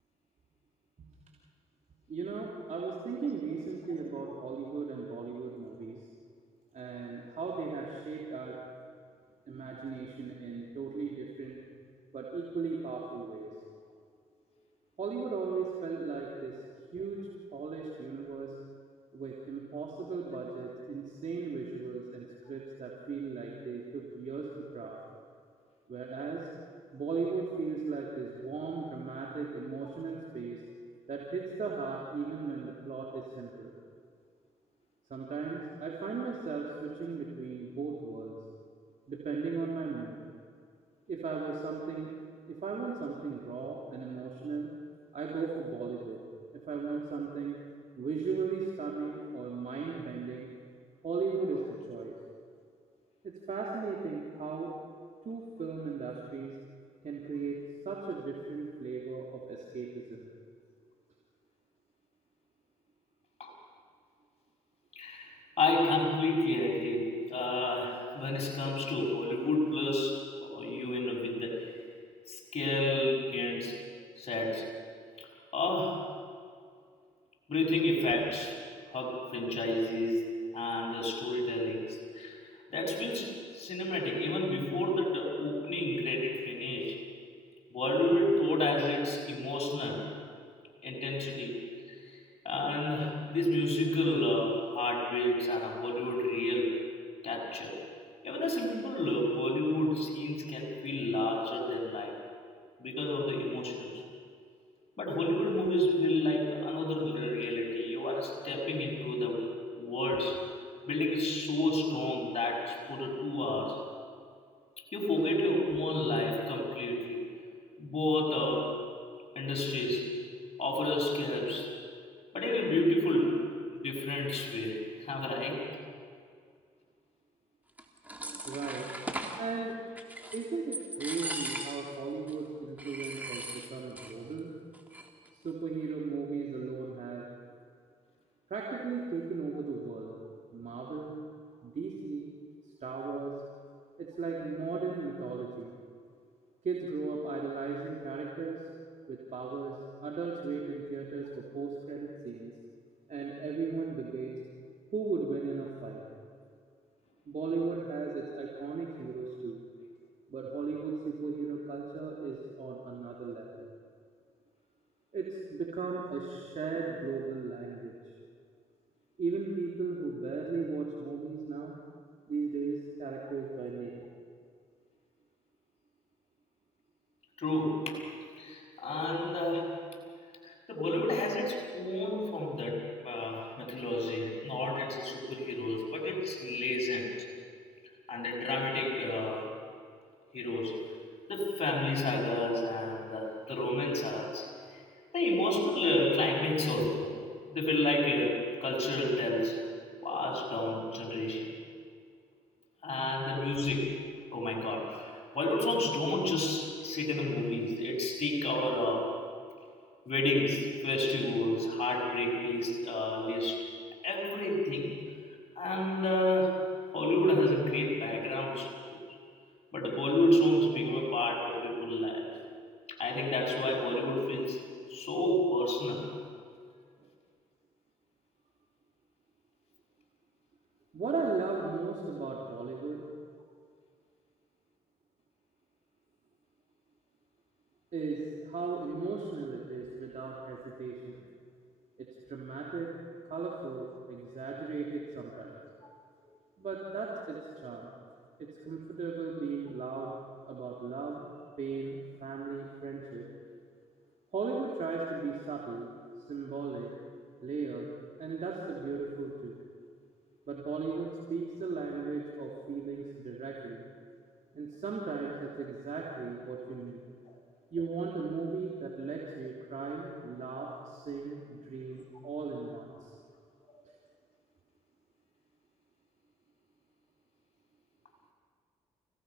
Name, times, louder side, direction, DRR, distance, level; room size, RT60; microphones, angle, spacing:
voice 1, 2.1-6.1 6.7-8.6 9.5-11.6 12.1-13.5 15.0-16.6 16.9-18.6 19.1-25.0 25.9-26.5 26.9-30.6 31.1-33.7 35.1-38.3 39.1-40.2 41.1-42.1 42.5-44.7 45.1-46.2 46.5-47.6 48.0-50.5 51.0-52.1 53.2-54.7 55.2-56.6 57.0-60.3 128.4-128.9 129.4-129.8 130.3-134.5 135.3-137.3 138.5-140.2 140.5-141.2 141.6-142.3 142.8-143.4 144.0-145.8 146.6-148.7 149.1-152.5 153.1-154.3 154.9-156.0 157.3-159.6 160.3-163.6 165.1-167.9 169.2-171.7 172.3-174.0 227.0-227.1 230.9-233.0 237.9-241.2 242.0-242.9 243.2-245.5 246.6-248.0 248.4-250.1 250.5-251.2 251.6-253.3 254.3-255.9 256.2-256.9 257.4-257.9 258.2-259.6 260.5-263.9 264.5-267.0 267.7-273.1, right 4 dB, 55° right, -2 dB, 3.3 m, -37 dB
voice 2, 65.0-65.3 65.6-71.6 72.3-73.8 74.2-74.7 75.2-76.1 77.5-78.6 78.9-82.4 82.7-87.0 87.7-90.1 90.8-91.6 91.9-92.0 92.4-96.8 97.2-97.8 98.2-102.2 102.8-104.0 105.0-109.4 109.8-110.5 110.9-113.8 114.9-117.2 117.8-118.8 119.4-120.2 120.6-121.7 122.3-123.5 123.8-125.7 177.4-178.0 178.4-179.8 180.4-187.3 188.1-189.5 190.3-190.8 191.3-194.8 195.1-197.2 197.5-199.7 200.0-201.5 202.8-204.0 204.3-209.2 210.1-213.7 214.0-215.0 215.6-219.0 219.7-222.3 222.9-224.6 224.9-226.1 269.9-270.0, left 1 dB, 45° left, -1 dB, 5.8 m, -31 dB
sound 1, 127.8-129.4 130.0-130.5 130.7-131.9 132.3-132.4 132.8-134.1 134.4-134.5 134.7-135.3, right 1 dB, 10° right, 3.3 m, -39 dB
29.5 x 17.0 x 5.8 m, 2.1 s
supercardioid pair, 50°, 15 cm